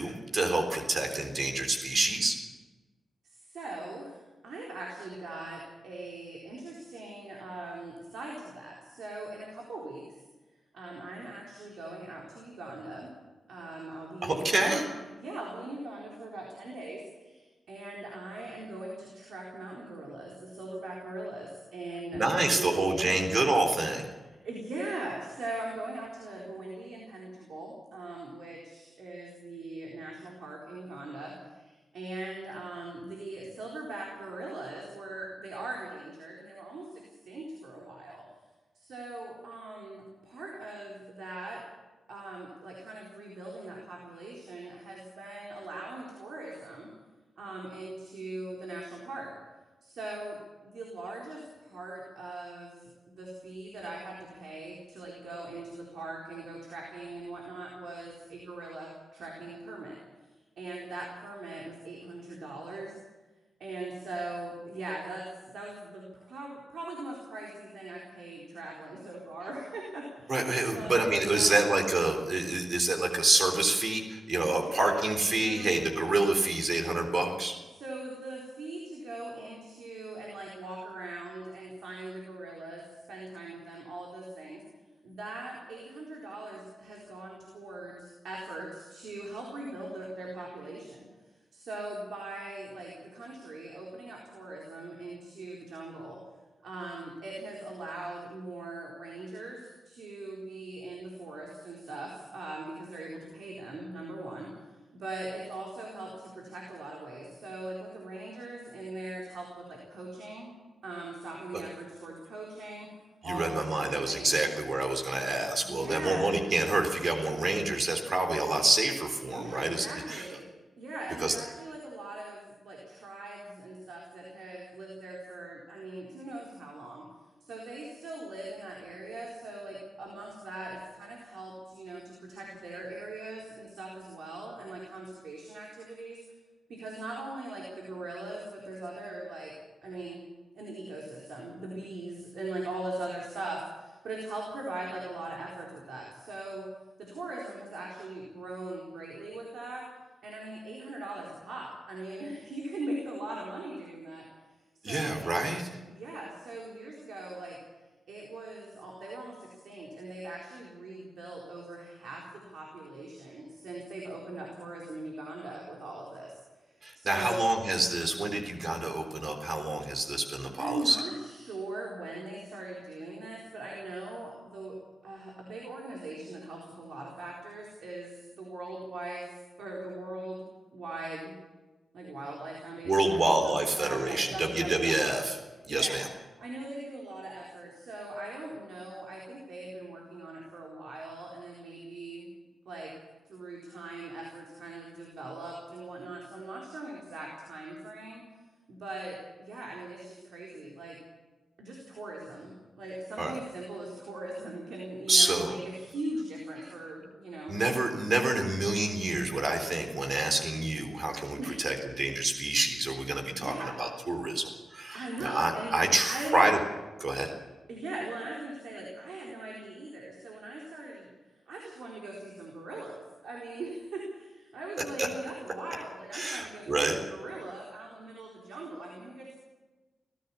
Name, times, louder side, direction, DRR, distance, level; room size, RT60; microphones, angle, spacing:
voice 1, 0.0-2.4 14.2-14.8 22.1-24.1 70.3-77.6 111.5-111.6 113.2-120.3 121.2-121.4 154.8-155.8 166.8-171.0 182.8-185.4 185.7-186.0 203.2-203.4 205.1-205.6 207.5-216.6 217.0-217.3 226.1-227.0, right 2 dB, 55° right, 4 dB, 3.8 m, -28 dB
voice 2, 3.2-10.0 10.7-13.1 13.5-23.2 24.4-38.3 38.7-41.6 42.1-46.9 47.4-49.3 49.8-60.0 60.6-62.9 63.6-70.3 70.6-71.7 74.4-75.1 75.4-75.9 77.7-84.6 85.0-91.1 91.5-96.2 96.6-104.5 104.9-110.5 110.8-114.4 115.6-116.4 119.2-127.0 127.4-136.2 136.7-139.5 139.8-140.2 140.5-146.7 147.0-149.9 150.2-154.3 154.8-155.3 155.6-157.6 158.1-166.4 166.9-167.5 170.6-174.8 175.0-180.5 180.7-181.4 181.9-185.0 185.7-186.0 186.4-192.3 192.7-192.9 193.3-198.2 198.7-201.0 201.6-207.6 211.4-211.6 213.2-213.8 214.9-216.5 217.7-221.1 221.5-229.4, right 2 dB, 80° right, -2 dB, 4.2 m, -41 dB
25.0 x 16.0 x 7.2 m, 1.2 s
cardioid pair, 55°, 0 cm